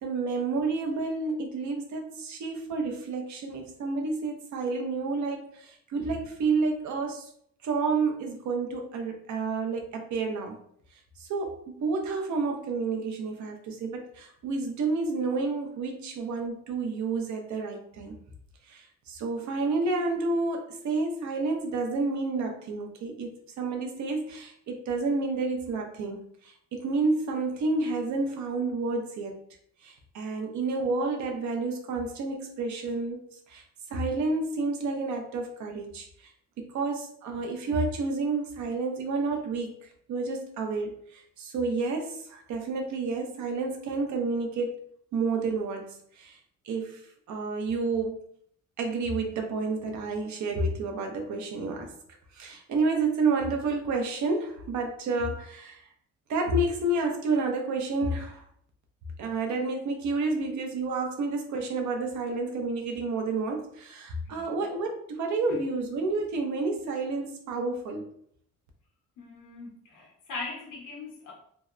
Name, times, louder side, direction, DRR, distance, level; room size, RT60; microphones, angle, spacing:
voice 1, 0.0-7.3 7.6-10.6 11.2-18.2 18.7-29.4 29.8-33.2 33.5-33.6 33.9-36.3 36.6-39.7 40.1-44.8 45.1-46.4 46.6-47.0 47.3-48.2 48.8-51.9 52.3-55.8 56.3-58.4 59.2-68.1, right 3 dB, 70° right, 3 dB, 0.6 m, -30 dB
voice 2, 69.2-71.3, left 3 dB, 85° left, -1 dB, 0.9 m, -40 dB
2.7 x 2.0 x 2.3 m, 0.66 s
cardioid pair, 90°, 30 cm